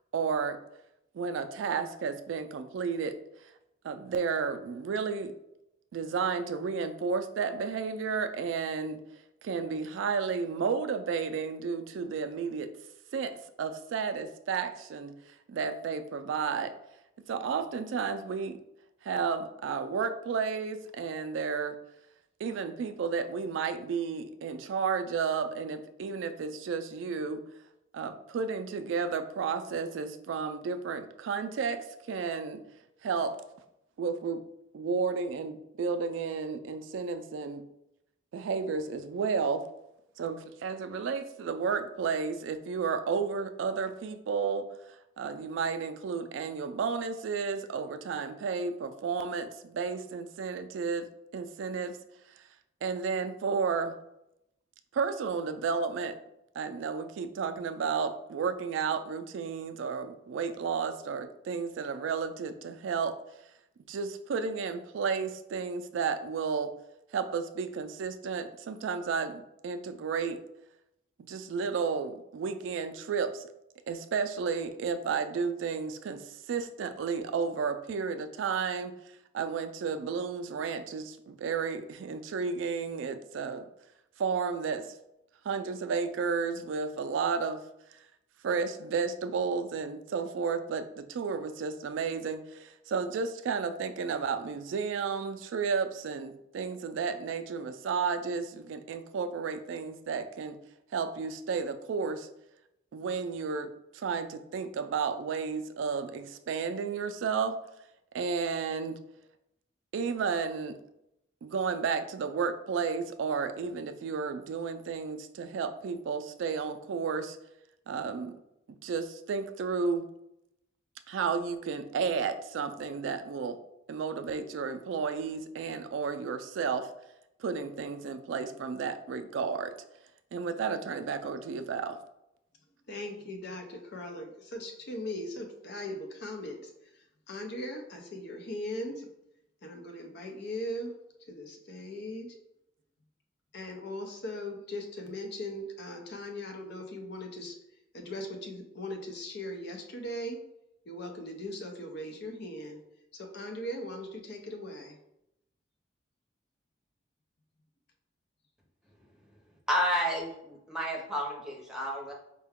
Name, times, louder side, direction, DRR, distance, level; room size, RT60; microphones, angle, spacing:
voice 1, 0.1-0.6 1.1-3.1 3.8-5.3 5.9-9.0 9.4-12.7 13.1-15.2 15.5-16.7 17.3-18.6 19.0-21.8 22.4-27.4 27.9-32.6 33.0-33.4 34.0-34.4 34.7-37.6 38.3-39.6 40.2-44.7 45.2-52.0 52.8-54.0 54.9-56.2 56.5-63.2 63.9-66.7 67.1-70.4 71.3-73.5 73.9-78.9 79.3-83.7 84.2-84.9 85.4-87.6 88.4-100.6 100.9-102.3 102.9-107.6 108.1-109.0 109.9-110.8 111.4-117.4 117.9-118.4 118.8-120.1 121.1-123.6 123.9-126.9 127.4-129.7 130.3-132.0, right 5 dB, 75° right, 9 dB, 0.3 m, -32 dB
voice 2, 132.9-139.1 139.6-140.9 141.3-142.4 143.5-147.6 147.9-150.4 150.9-152.8 153.1-155.0, left 1 dB, 60° left, 4 dB, 0.6 m, -39 dB
voice 3, 159.7-162.1, equal, 5° right, -2 dB, 0.7 m, -31 dB
4.5 x 2.2 x 3.5 m, 0.84 s
head